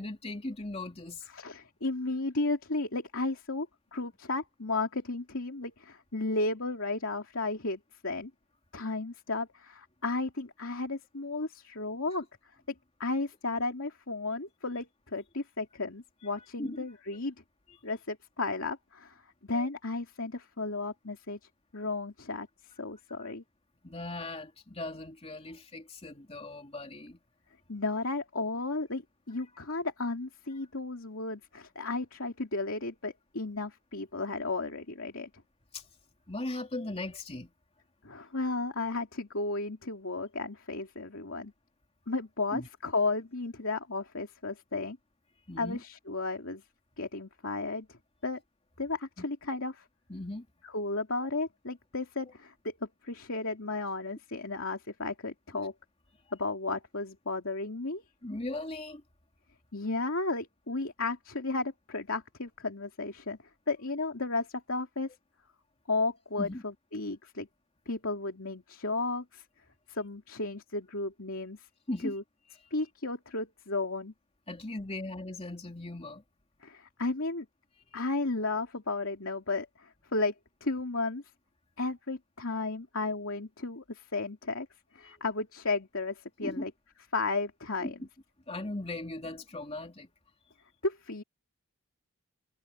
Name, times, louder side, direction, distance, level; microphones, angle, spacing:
voice 1, 0.0-1.2 16.6-16.8 19.5-19.7 23.2-23.3 23.8-27.2 35.7-35.8 36.3-37.5 42.5-42.7 45.5-45.8 49.2-49.3 50.1-50.5 58.2-59.0 66.4-66.6 71.9-72.1 72.6-72.7 74.5-76.2 85.0-85.2 86.4-86.7 87.8-87.9 88.5-90.1, left 2 dB, 25° left, 2.8 m, -38 dB
voice 2, 1.3-8.3 8.7-12.2 12.7-12.8 13.0-17.3 17.8-21.4 21.7-22.5 22.8-23.4 27.7-35.3 38.0-41.5 42.1-45.0 45.6-46.6 47.0-48.0 48.2-48.4 48.8-49.8 50.6-55.7 56.3-58.0 59.7-63.4 63.7-65.1 65.9-67.5 67.8-69.4 69.9-71.7 72.0-72.2 72.7-74.1 76.6-77.5 77.9-80.3 80.6-81.2 81.8-84.7 84.9-86.7 87.1-87.9 90.8-91.2, left 3 dB, 60° left, 3.1 m, -34 dB
head